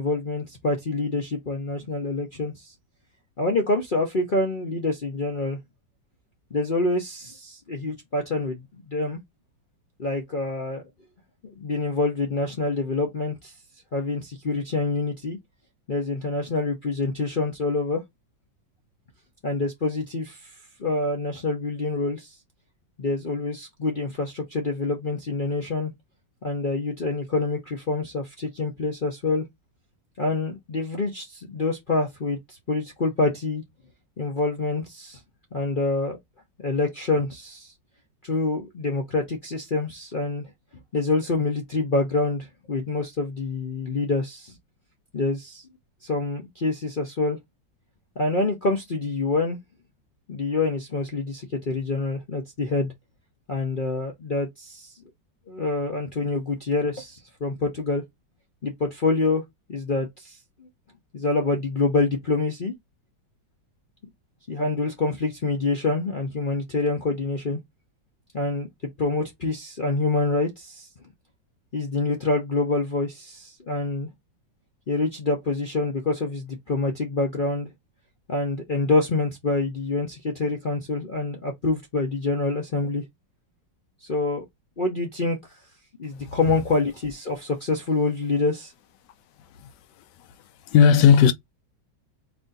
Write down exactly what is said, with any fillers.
involvement, party leadership, and national elections. And when it comes to African leaders in general, there's always a huge pattern with them, like uh, being involved with national development, having security and unity. There's international representations all over, and there's positive uh, national building roles. There's always good infrastructure developments in the nation, and uh, youth and economic reforms have taken place as well. And they've reached those paths with political party involvements and uh, elections through democratic systems. And there's also military background with most of the leaders. There's some cases as well. And when it comes to the U N, the U N is mostly the Secretary General, that's the head, and uh, that's uh, Antonio Gutierrez from Portugal. The portfolio is that is all about the global diplomacy. He handles conflict mediation and humanitarian coordination, and they promote peace and human rights. He's the neutral global voice, and he reached that position because of his diplomatic background and endorsements by the U N Secretary Council and approved by the General Assembly. So, what do you think is the common qualities of successful world leaders? Yeah, thank you.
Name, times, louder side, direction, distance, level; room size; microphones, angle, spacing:
voice 1, 0.0-2.7 3.4-5.6 6.5-8.6 8.9-9.2 10.0-10.8 11.4-13.5 13.9-15.4 15.9-18.0 19.4-20.5 20.8-22.3 23.0-25.9 26.4-29.5 30.2-33.6 34.2-35.2 35.5-36.2 36.6-37.7 38.2-40.5 40.9-44.5 45.1-45.6 46.0-47.4 48.2-49.6 50.3-52.9 53.5-54.9 55.5-58.0 58.6-59.4 59.7-60.7 61.1-62.7 64.5-67.6 68.3-68.7 69.0-70.9 71.7-74.1 74.9-77.7 78.3-83.0 84.0-84.4 84.8-85.4 86.0-88.7, left 3 dB, 55° left, 0.5 m, -26 dB
voice 2, 90.7-91.3, left 7 dB, 75° left, 1.1 m, -14 dB
3.4 x 2.6 x 3.8 m
omnidirectional pair, 2.0 m